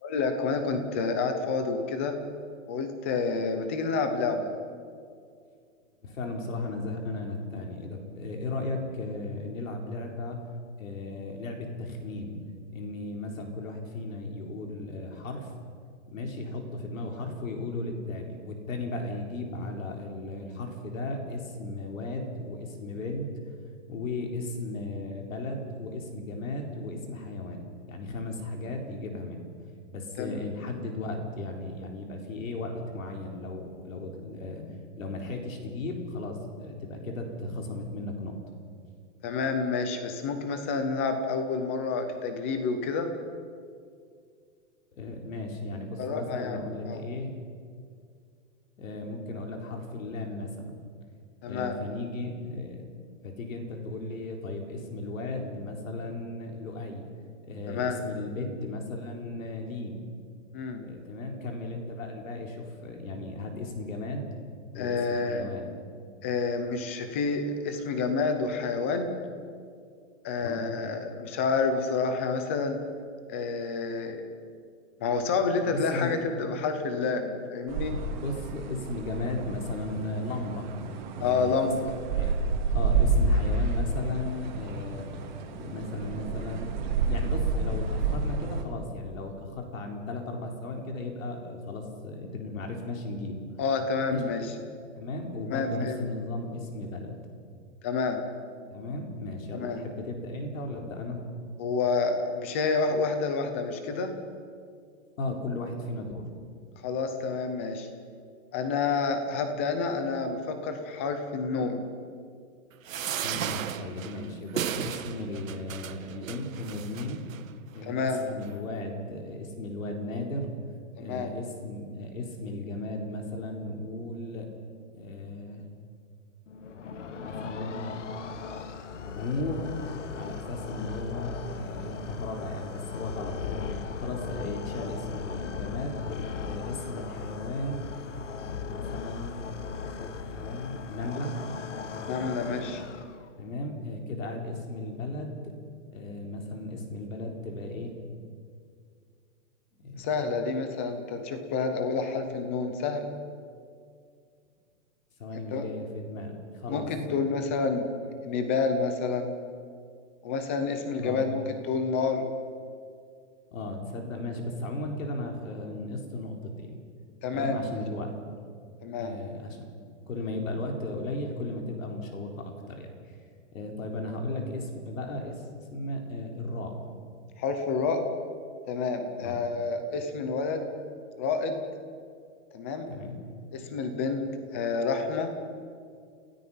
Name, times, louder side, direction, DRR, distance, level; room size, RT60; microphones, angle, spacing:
voice 1, 0.0-2.2 2.7-4.5 30.2-30.4 39.2-43.1 46.0-46.6 46.9-47.0 51.4-51.8 57.7-58.0 60.5-60.8 64.8-65.5 66.2-69.1 70.2-72.8 73.3-74.2 75.0-78.0 81.2-81.9 93.6-94.5 95.5-96.0 97.8-98.2 99.5-99.8 101.6-104.1 106.8-107.9 108.5-111.8 117.8-118.2 121.0-121.3 134.8-134.9 136.9-137.0 142.1-142.8 150.0-153.1 155.5-155.7 156.7-159.3 160.2-162.3 167.2-167.8 168.8-169.1 177.4-178.0 178.7-180.7 181.2-181.6 182.5-182.9 183.5-184.2 184.5-185.3, left 4 dB, 10° left, 8 dB, 0.6 m, -29 dB
voice 2, 6.0-10.4 10.8-12.4 12.7-15.5 16.1-23.3 23.9-29.5 29.9-34.6 35.0-38.3 44.9-47.3 48.8-50.8 51.4-52.8 53.2-57.0 57.5-60.0 60.8-64.2 64.7-65.7 70.4-70.6 75.7-76.1 78.1-80.7 81.1-81.7 82.1-82.4 82.7-85.1 85.6-86.7 87.0-93.5 94.1-94.4 94.9-97.1 98.7-101.2 105.2-106.3 113.2-117.2 117.7-120.5 121.0-124.5 124.9-125.6 127.2-128.0 129.2-129.7 130.1-135.9 136.4-137.9 138.3-141.3 143.4-145.5 145.9-147.9 149.8-150.1 155.2-157.2 161.0-161.2 163.5-166.8 167.3-168.4 168.8-169.7 170.1-172.9 173.5-175.4 175.7-176.7 179.2-179.4 182.9-183.2, left 2 dB, 80° left, 2 dB, 4.3 m, -35 dB
sound 1, 77.7-88.6, right 3 dB, 35° right, 2.5 m, -29 dB
sound 2, 112.9-117.4 118.1-118.2 118.4-118.5, right 9 dB, 85° right, 1.4 m, -35 dB
sound 3, 126.5-143.4, left 6 dB, 65° left, 1.6 m, -38 dB
29.5 x 16.5 x 5.7 m, 2.2 s
hypercardioid pair, 180°, 39 cm